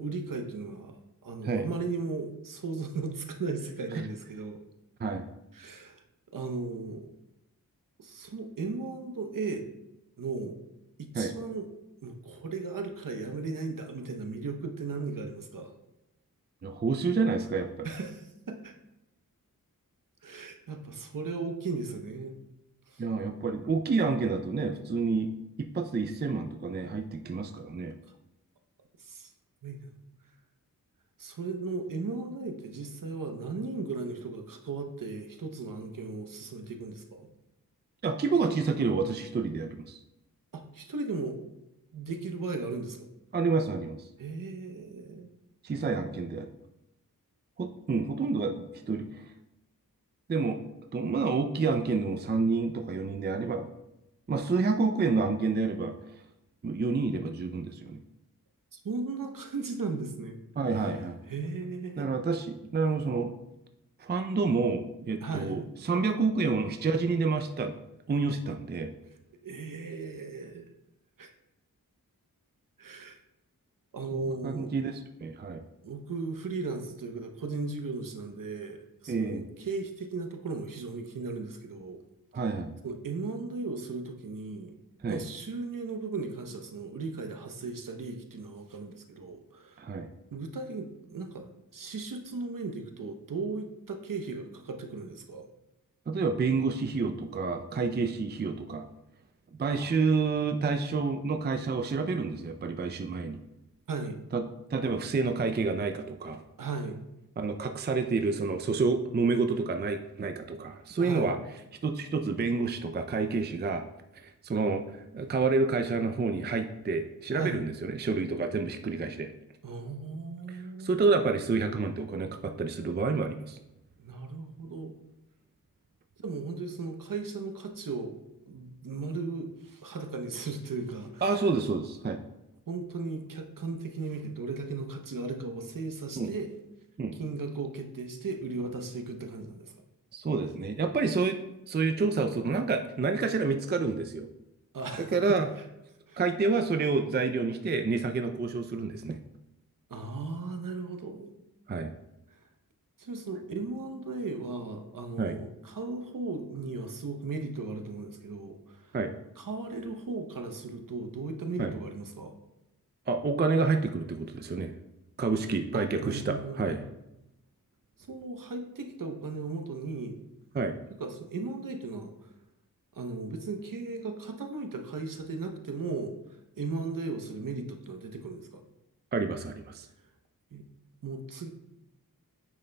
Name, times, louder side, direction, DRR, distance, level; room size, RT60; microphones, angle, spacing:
voice 1, 0.0-4.6 5.5-6.0 6.3-7.1 8.0-9.7 10.2-10.6 11.0-11.7 12.0-15.7 17.8-18.7 20.2-22.3 22.9-23.0 29.0-29.3 29.6-29.8 31.2-37.3 40.5-41.4 41.9-43.1 44.2-45.3 58.7-60.4 61.3-62.1 65.2-65.6 69.4-70.7 71.2-71.3 72.8-73.2 73.9-74.7 75.8-82.0 82.8-84.7 85.1-89.8 90.3-95.5 99.7-99.9 103.9-104.2 106.6-107.0 111.0-111.3 117.3-117.6 119.6-121.0 124.0-124.9 126.2-128.1 128.5-131.5 132.7-136.5 137.2-139.7 144.7-145.4 146.1-146.2 149.9-151.3 153.0-159.0 159.4-162.3 165.7-166.9 168.1-170.2 171.0-172.1 172.9-176.1 176.6-178.6 180.5-180.6 181.0-181.5, right 4 dB, 65° right, 5 dB, 0.8 m, -36 dB
voice 2, 16.6-17.9 23.0-25.3 25.6-27.9 38.0-40.0 43.3-44.1 45.6-46.5 47.6-49.2 50.3-50.6 50.9-53.7 54.3-56.0 56.6-58.0 60.6-61.2 62.0-63.3 64.0-67.7 68.1-68.9 74.1-75.6 79.1-79.4 82.3-82.7 85.0-85.2 89.8-90.1 96.1-98.9 99.6-103.4 104.3-104.4 104.7-106.4 107.4-111.4 111.8-113.9 114.1-114.8 115.1-119.3 120.8-123.6 131.2-132.2 136.2-136.3 137.0-137.2 140.1-141.4 141.7-144.3 145.1-145.5 146.2-149.2 151.7-151.9 155.2-155.4 158.9-159.1 161.6-161.7 163.1-164.7 165.2-166.9 170.5-170.7 179.1-179.9, right 4 dB, 30° right, 7 dB, 0.4 m, -29 dB
8.9 x 6.4 x 2.2 m, 0.89 s
wide cardioid pair, 65°, 36 cm